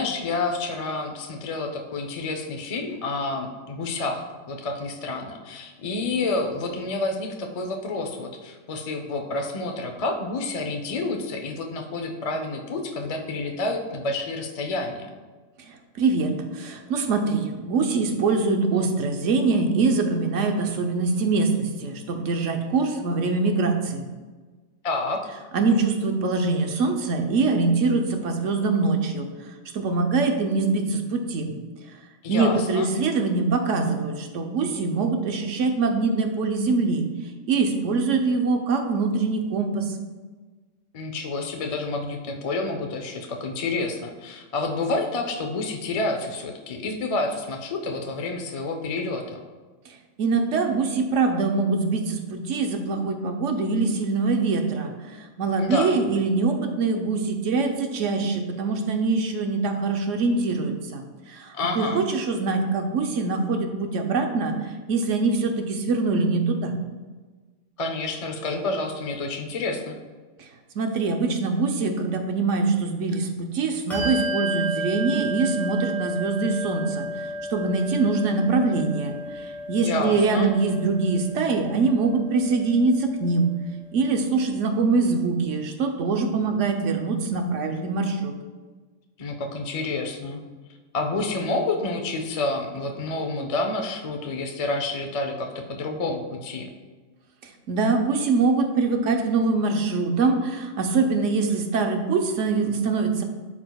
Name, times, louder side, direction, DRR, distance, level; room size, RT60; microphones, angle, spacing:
voice 1, 0.0-15.1 24.8-25.2 32.2-32.9 40.9-49.4 55.6-56.0 61.5-62.0 67.8-70.0 79.8-80.5 89.2-90.4 90.9-96.7, left 2 dB, 40° left, 3 dB, 0.5 m, -29 dB
voice 2, 16.0-24.1 25.5-29.3 29.7-31.5 32.3-37.0 37.5-39.9 50.2-61.0 61.3-64.5 64.9-66.7 70.7-77.1 77.5-79.1 79.7-83.5 83.9-88.3 97.7-103.2, right 3 dB, 80° right, 4 dB, 1.1 m, -23 dB
Bell, 73.9-83.9, right 1 dB, ahead, 1.4 m, -33 dB
12.0 x 4.4 x 2.3 m, 1.3 s
omnidirectional pair, 1.3 m